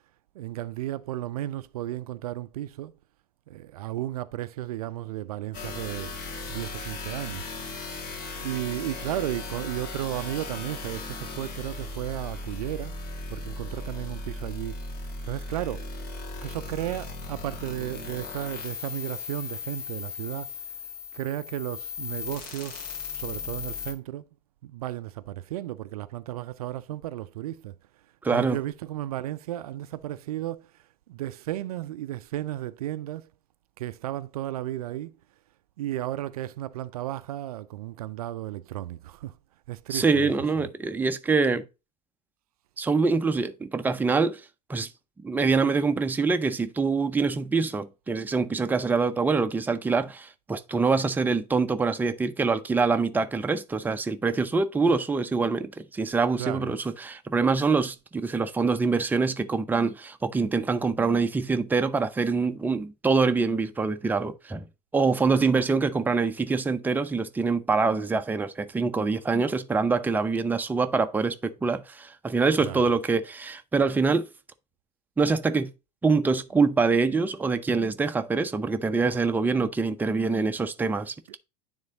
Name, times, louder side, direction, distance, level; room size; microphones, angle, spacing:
voice 1, 0.3-2.9 3.5-6.2 6.5-7.4 8.4-13.0 13.3-14.8 15.3-15.9 16.4-20.5 21.1-22.9 23.1-24.3 24.6-27.8 28.3-33.3 33.8-35.2 35.8-39.4 39.7-40.7 56.4-56.7 72.6-73.0 81.3-81.4, right 14 dB, 60° right, 0.5 m, -34 dB
sound 1, 5.5-23.9, left 3 dB, 45° left, 2.0 m, -37 dB
voice 2, 28.2-28.6 39.9-41.6 42.8-44.4 44.7-44.9 45.2-64.7 64.9-74.3 75.2-75.7 76.0-81.4, right 4 dB, 10° right, 0.6 m, -25 dB
9.5 x 3.7 x 3.9 m
figure-of-eight pair, 85°, 21 cm